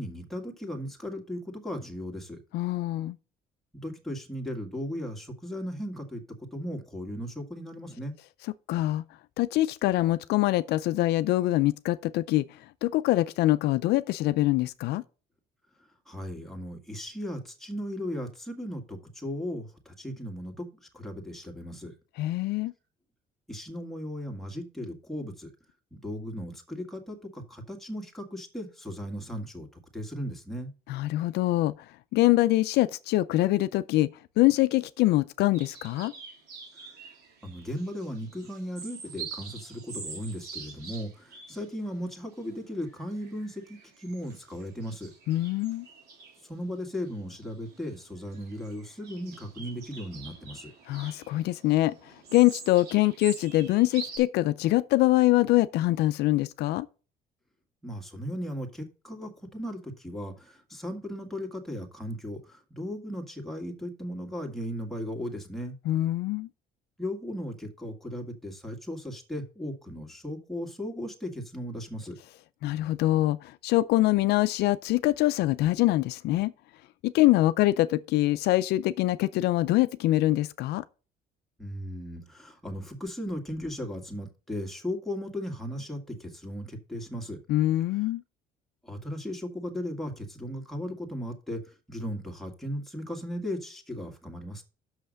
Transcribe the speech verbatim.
に似た土器が見つかるということが重要です。ああ、土器と一緒に出る道具や食材の変化といったことも交流の証拠になりますね。そっか。他地域から持ち込まれた素材や道具が見つかったとき、どこから来たのかはどうやって調べるんですか？はい、あの石や土の色や粒の特徴を他地域のものと比べて調べます。へえ、石の模様や混じっている鉱物、道具の作り方とか形も比較して素材の産地を特定するんですね。なるほど。現場で石や土を比べるとき、分析機器も使うんですか？あの現場では肉眼やルーペで観察することが多いんですけれども、最近は持ち運びできる簡易分析機器も使われています。うーん、その場で成分を調べて素材の由来をすぐに確認できるようになってます。ああ、すごいですね。現地と研究室で分析結果が違った場合はどうやって判断するんですか？まあそのようにあの結果が異なるときは、サンプルの取り方や環境、道具の違いといったものが原因の場合が多いですね。うーん、両方の結果を比べて再調査して、多くの証拠を総合して結論を出します。なるほど。証拠の見直しや追加調査が大事なんですね。意見が分かれたとき、最終的な結論はどうやって決めるんですか？うーんあの複数の研究者が集まって証拠をもとに話し合って結論を決定します。うーん、新しい証拠が出れば結論が変わることもあって、議論と発見の積み重ねで知識が深まります。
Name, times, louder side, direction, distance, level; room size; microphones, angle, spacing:
voice 1, 0.0-2.4 3.7-6.2 6.5-8.1 16.1-20.7 20.9-21.9 23.5-25.5 25.9-30.7 37.4-45.1 46.4-50.7 57.8-65.7 67.0-72.2 81.6-87.4 88.8-94.6, equal, ahead, 1.8 m, -36 dB
voice 2, 2.5-3.2 8.7-9.0 9.4-12.4 12.8-15.0 22.2-22.7 30.9-31.7 32.1-34.1 34.4-36.1 45.3-45.9 50.9-56.9 65.9-66.5 72.6-76.5 77.0-80.8 87.5-88.2, left 16 dB, 80° left, 0.4 m, -24 dB
sound 1, 35.5-54.2, right 5 dB, 75° right, 3.0 m, -46 dB
6.4 x 5.6 x 6.3 m
cardioid pair, 110°, 17 cm